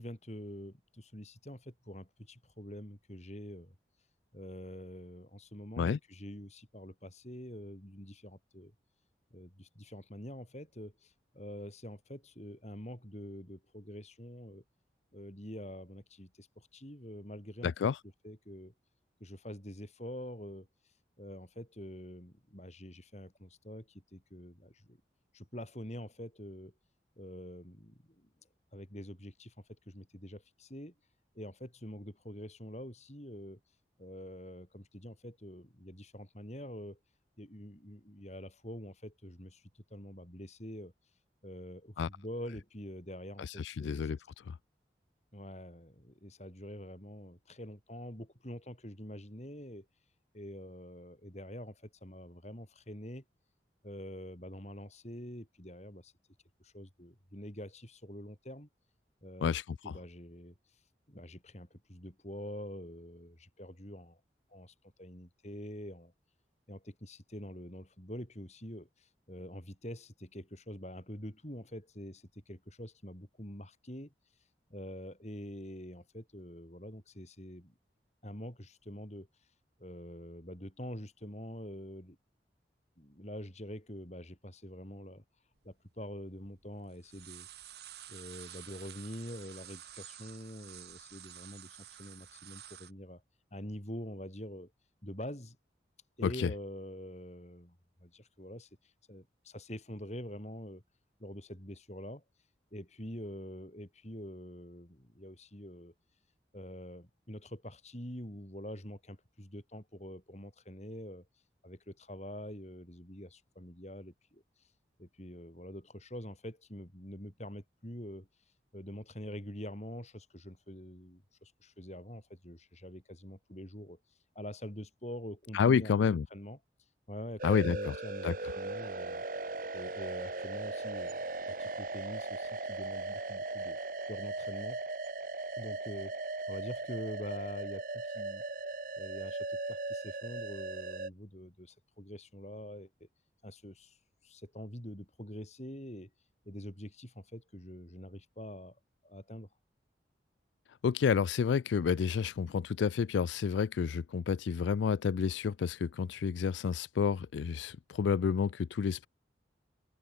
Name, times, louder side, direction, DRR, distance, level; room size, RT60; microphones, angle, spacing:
voice 1, 0.0-3.7 4.3-8.7 9.3-14.6 15.1-17.9 18.2-18.7 19.2-20.7 21.2-25.0 25.3-26.7 27.2-28.3 28.7-29.5 29.9-30.9 31.3-33.6 34.0-37.0 37.4-39.6 39.9-40.9 41.4-44.1 45.3-49.8 50.3-53.2 53.8-56.1 56.6-58.7 59.2-59.5 59.8-60.6 61.1-64.2 64.5-66.1 66.7-74.1 74.7-77.7 78.2-79.3 79.8-82.2 83.0-85.2 85.6-87.5 88.1-93.2 93.5-94.7 95.0-95.6 96.2-98.7 99.1-100.8 101.2-102.2 102.7-105.9 106.5-111.2 111.6-114.4 115.0-118.3 118.7-124.0 124.3-126.6 127.1-129.2 129.7-131.2 131.5-133.8 134.1-134.8 135.6-136.2 136.5-138.4 138.9-143.1 143.4-144.0 144.2-146.1 146.4-148.8 149.0-149.5, equal, 40° left, 6.8 m, -45 dB
voice 2, 17.6-18.0 42.0-42.1 43.4-44.2 44.5-44.6 59.4-60.0 96.2-96.5 125.5-126.2 127.4-127.9 128.2-128.3 150.8-159.1, left 6 dB, 85° left, 0.3 m, -30 dB
sound 1, 85.6-85.7 86.0-86.6 86.9-92.9, right 11 dB, 65° right, 3.9 m, -51 dB
sound 2, 127.4-141.1, right 2 dB, 50° right, 1.2 m, -38 dB
open air
head